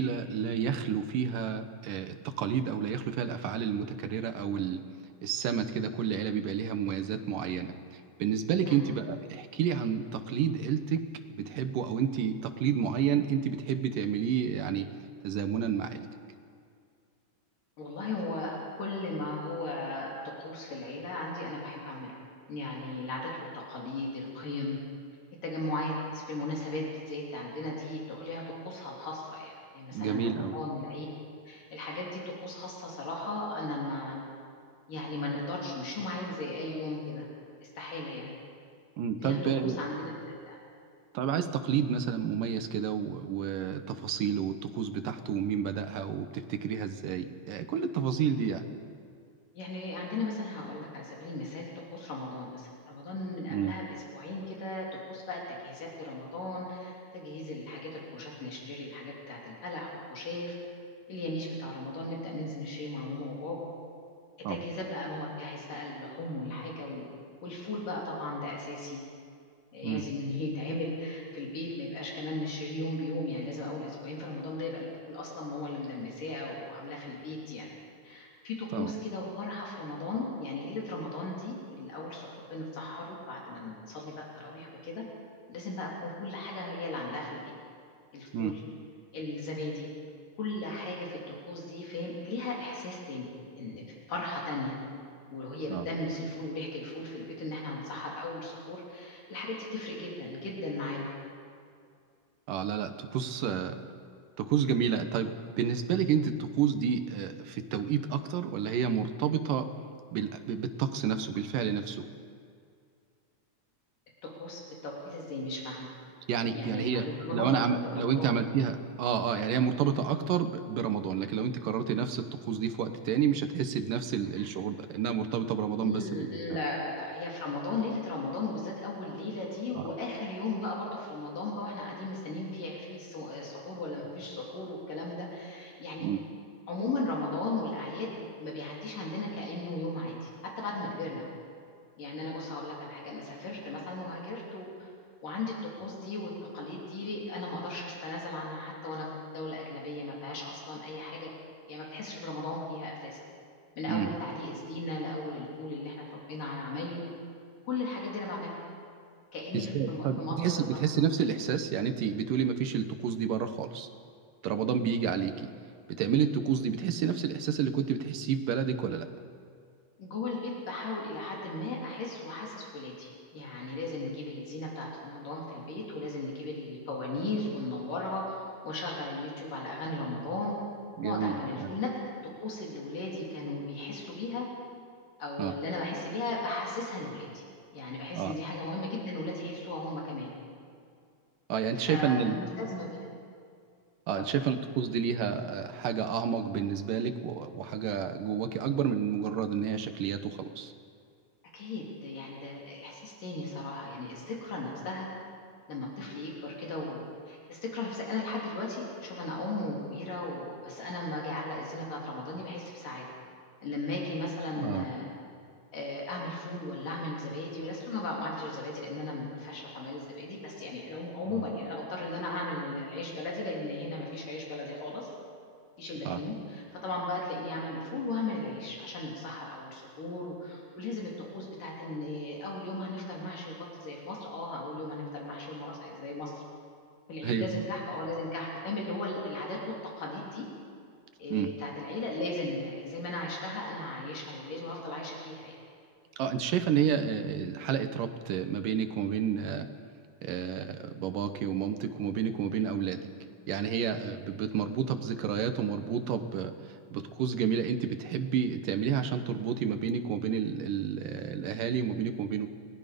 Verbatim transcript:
لا لا يخلو فيها آآ التقاليد أو لا يخلو فيها الأفعال المتكررة أو ال السَمَت كده كل عيلة بيبقى ليها مميزات معيّنة. بالنسبة لِك أنتِ بقى احكي لي عن تقليد عيلتِك بتحبه أو أنتِ تقليد معيّن أنتِ بتحبي تعمليه يعني تزامنًا مع عيلتِك. والله هو كل ما هو طقوس في العيلة عندي أنا باحب أعمله، يعني العادات والتقاليد، القيم، التجمُّعات في المناسبات بالذات عندنا دي ط ليها طقوسها الخاصة يعني، يعني مثلًا جميل أوي. رمضان، العيد، الحاجات دي طقوس خاصة صراحة أنا ما يعني ما نقدرش مش يوم عادي زي أي يوم كده، استحالة يعني، إمم، ليها طب طقوس عندنا في العيلة. طب عايز تقليد مثلًا مميز كده و وتفاصيله والطقوس بتاعته ومين بدأها وبتفتكريها إزاي؟ آآ كل التفاصيل دي يعني. يعني عندنا مثلًا هاقول لك على سبيل المثال طقوس رمضان مثلًا، رمضان من إمم. قبلها بأسبوعين كده طقوس بقى التجهيزات لرمضان، تجهيز الحاجات الخُشاف نشتري الحاجات بتاعة البلح والخُشاف، اليَميش بتاع رمضان نبدأ ننزل نشتريه مع ماما وبابا، آه. التجهيزات بقى ماما تجهّز بقى اللحوم والحاجة وال والفول بقى طبعًا ده أساسي، إمم. لازم يتعمل في البيت ما يبقاش كمان نشتريه يوم بيوم، يعني لازم أول أسبوعين في رمضان ده يبقى الفول أصلًا ماما اللي مدمّساه أو عاملاه في البيت يعني. في طبعًا. طقوس كده وفرحة في رمضان، يعني ليلة رمضان دي الأول الصبح بنتسحّروا بعد ما نصلّي بقى التراويح وكده، لازم بقى تكون كل حاجة هي اللي عاملاها في البيت، إمم. الفول، الزبادي، كل حاجة في الطقوس دي فاهم، ليها إحساس تاني، إن ف فرحة تانية، وهي آه. بتدمِّس الفول وريحة الفول في البيت إن إحنا هنتسحّر أول سحور، الحاجات دي بتفرق جدًا، جدًا معانا. آه، لا، لأ، طقوس طقوس جميلة. طيب بالنسبة لِك أنتِ الطقوس دي آآ في التوقيت أكتر والّا هي مرتبطة بال ب بالطقس نفسه، بالفعل نفسه؟ الطقوس بالتوقيت إزاي مش فاهمة؟ يعني يعني يعني هي بعد لو أنا رمضان، عم بعد لو أنتِ رمضان. عملتيها آه، آه، يعني هي مرتبطة أكتر ب برمضان، لكن لو أنتِ قررتِ نفس الطقوس دي في وقت تاني مش هتحسّي بنفس ال الشعور ده، لإنها مرتبطة برمضان بس ل بالفعل. لا، لأ، هي في رمضان، ليلة رمضان وبالذات أول ليلة دي آه. وآخر يوم بقى برضه في رمضان بقى وإحنا قاعدين مستنيين في في س سحور والّا ما فيش سحور والكلام ده، يعني إمم. عمومًا رمضان والأعياد ما بيعدّيش عندنا كإنه يوم عادي، حتى بعد ما كبرنا، يعني أنا بُص هاقول لك على حاجة، أنا سافرت مثلًا وهاجرت و وعندي الطقوس دي والتقاليد دي أنا ما أقدرش أتنازل عنها حتى وأنا في دولة أجنبية ما فيهاش أصلًا أي حاجة يعني ما بتحسش برمضان فيها أساسًا، من إمم. أول تعليق الزينة لأول الفول اللي إحنا اتربينا على عمايله. كل الحاجات دي أنا باعملها، كإني في إزاي؟ الم طب في بتحسّي مصر بتحسّي مثلًا. نفس الإحساس؟ يعني أنتِ بتقولي ما فيش الطقوس دي برّه خالص، رمضان بييجي عليكِ، بتعملي الطقوس دي بتحسّي نفس الإحساس اللي كنتِ بتحسّيه في بلدِك والّا لأ؟ جوّه البيت باحاول إلى حدٍ ما أحس وأحسِّس ولادي، يعني لازم نجيب الزينة بتاعة رمضان في البيت، ولازم نجيب الفوانيس وننوّرها، واشغّل اليوتيوب على أغاني رمضان، واقعد جميل. أعمل آه. الفول، نفس الطقوس اللي ولادي كانوا بيحسّوا بيها أو آه. اللي أنا باحس بيها باحسّسها لولادي، يعني باحس إن آه. دي حاجة مهمة جدًا ولادي يحسّوها هُم كمان، آه، يعني أنتِ شايفة إن ال فملتزمة بيها. آه، أنتِ شايفة إن الطقوس دي ليها آآ حاجة أعمق بالنسبة لِك و وحاجة جواكِ أكبر من مجرد إن هي شكليات وخلاص. أكيد، يعني ده إحساس تاني صراحة، يعني الذكرى نفسها لمّا الطفل يكبر كده و الذكرى نفسها أنا لحد دلوقتي شوف أنا أُم وكبيرة و بس أنا أمّا آجي أعلّق الزينة بتاعة رمضان دي باحس بسعادة، لمّا آجي مثلًا آه. آآ أعمل فول والّا أعمل زبادي وللأسف أنا ما ما عملتش زبادي لإن أنا م فاشلة في عمايل الزبادي، بس يعني العم آه. عمومًا يعني أنا باضطر إن أنا أعمل عيش بلدي لإن هنا ما فيش عيش بلدي خالص، ما فيش إلا آه. فينو، فطبعًا بقى تلاقيني أعمل الفول وأعمل العيش عشان نتسحّر أول سحور و ولازم الطقوس بتاعة إن أول يوم هنفطر محشي وبَط زي في مصر، آه، أول يوم هنفطر محشي وم زي زي مصر. في العيد أيوه. لازم كحك، آه لازم كحك، فاهم؟ اللي هو ال العادات والتقاليد دي آآ إمم. بتاعة العيلة لازم نتع زي ما أنا عِشتها أنا هاعيّشها لولادي وهافضل عايشة فيها يعني. آه، أنتِ شايفة إن هي آآ حلقة ربط ما بينِك وما بين آآ باباكِ ومامتِك وما بينِك وما بين أولادِك، يعني هي آآ ب بت مربوطة بذكريات ومربوطة ب بطقوس جميلة أنتِ بتحبي تعمليها عشان تربطي ما بينِك وما بين ال ال الأهالي وما بينِك وما بينه.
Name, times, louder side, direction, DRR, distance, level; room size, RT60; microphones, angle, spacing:
voice 1, 0.0-4.8 5.2-7.7 8.2-14.9 15.2-16.1 29.9-30.5 39.0-39.8 41.1-48.6 53.5-53.7 64.4-64.6 69.8-70.0 78.7-78.9 88.3-88.5 95.7-95.9 102.5-103.8 104.4-109.7 110.1-112.1 116.3-126.3 129.8-129.9 136.0-136.2 153.9-154.1 159.5-163.9 164.4-165.5 166.0-169.1 181.0-181.7 185.4-185.5 188.2-188.3 191.5-192.4 194.1-200.7 214.6-214.9 226.1-226.2 237.2-237.7 241.3-241.5 246.2-249.7 250.2-253.0 253.5-256.5 256.9-262.5, right 8 dB, 90° right, 9 dB, 2.8 m, -30 dB
voice 2, 17.8-22.2 22.5-24.8 25.4-31.1 31.5-34.2 34.9-37.3 37.7-38.3 39.2-40.6 49.5-60.6 61.1-63.7 64.5-67.1 67.4-69.0 69.7-77.7 78.0-85.0 85.5-87.4 88.1-88.6 89.1-89.9 90.4-93.3 93.5-94.8 95.3-101.1 114.4-115.9 116.5-117.6 117.9-118.3 124.4-124.5 125.8-136.1 136.7-140.3 140.6-141.3 142.0-144.9 145.2-145.5 145.8-149.1 149.3-151.3 151.7-153.2 153.8-156.0 156.3-157.1 157.6-158.6 159.3-160.8 170.0-180.6 181.0-181.9 182.4-184.5 185.2-187.4 187.7-190.3 191.7-193.0 201.5-205.1 205.7-213.0 213.6-215.1 215.7-225.1 225.8-236.4 237.1-240.5 241.2-245.6, left 2 dB, 90° left, -3 dB, 5.0 m, -36 dB
29.5 x 20.0 x 5.3 m, 2.3 s
omnidirectional pair, 3.7 m